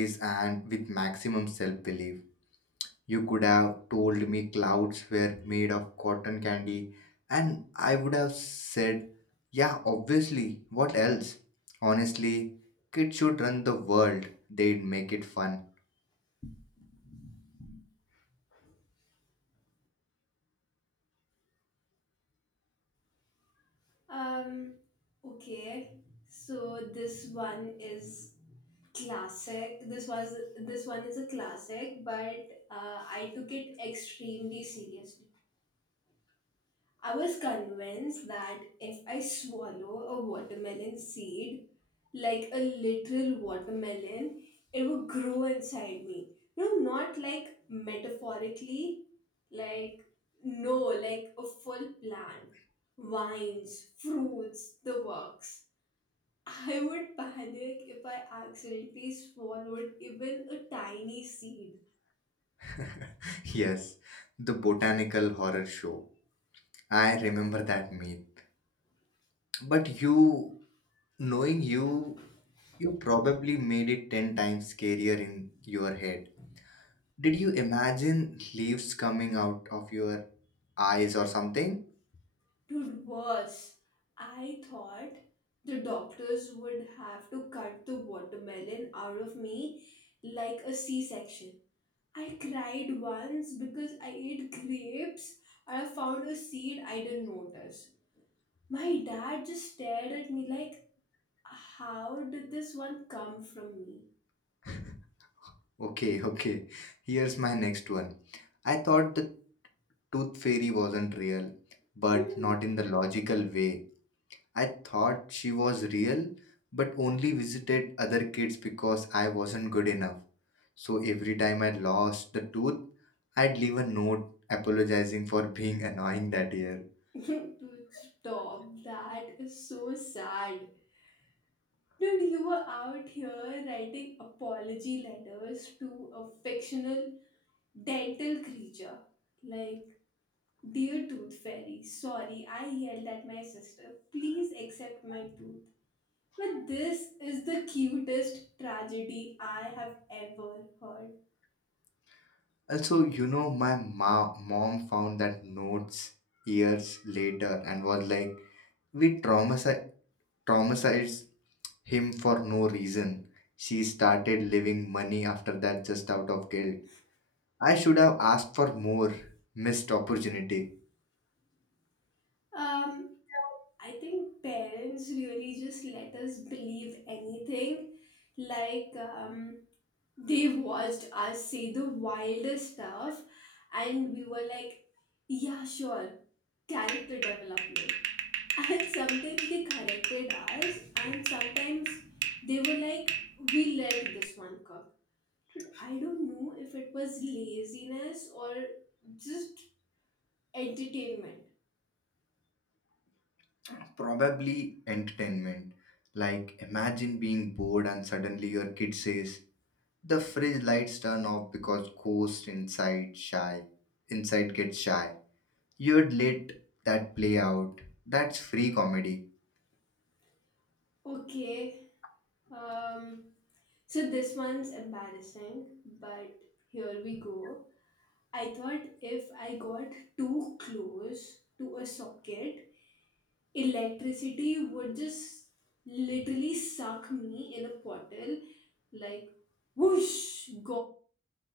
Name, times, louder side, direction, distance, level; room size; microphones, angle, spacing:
voice 1, 0.0-2.1 3.1-6.8 7.3-9.0 9.5-11.3 11.8-12.5 12.9-15.6 62.6-66.0 66.9-68.2 69.6-70.5 71.2-72.1 72.8-76.2 77.2-80.2 80.8-81.8 104.6-105.0 105.4-105.5 105.8-109.3 110.1-111.5 112.0-113.8 114.5-116.3 116.7-120.1 120.8-122.8 123.4-124.2 124.5-126.8 145.1-145.2 152.7-156.1 156.5-158.3 158.9-159.8 160.5-161.2 161.9-163.2 163.6-166.8 167.6-169.2 169.6-170.6 173.3-173.6 203.6-205.6 206.1-209.4 210.0-213.6 214.1-215.1 215.8-216.4 216.9-217.7 218.1-219.2, left 3 dB, 90° left, 0.7 m, -29 dB
voice 2, 16.8-17.8 24.1-24.8 25.2-26.0 26.4-28.3 28.9-35.1 37.0-41.6 42.1-46.3 46.6-49.0 49.5-50.0 50.4-52.5 53.0-55.6 56.5-61.8 72.2-72.3 72.6-72.8 76.4-76.5 82.7-83.7 84.2-85.2 85.6-91.5 92.1-97.9 98.7-100.8 101.4-104.0 112.1-112.6 127.1-130.7 131.0-131.1 132.0-137.2 137.7-139.0 139.4-139.9 140.6-145.6 146.4-151.1 166.9-167.0 172.5-173.1 173.8-179.6 180.2-184.8 185.3-186.2 186.7-187.9 188.6-194.8 195.5-199.6 200.5-201.4 221.0-221.8 222.5-223.2 223.9-226.4 226.7-227.6 228.3-232.6 233.5-235.4 235.9-238.6 238.9-239.3 239.8-240.8, left 1 dB, 25° left, 0.8 m, -37 dB
sound 1, 186.9-192.4 192.6-194.2, right 9 dB, 85° right, 0.4 m, -34 dB
4.0 x 3.2 x 4.0 m
head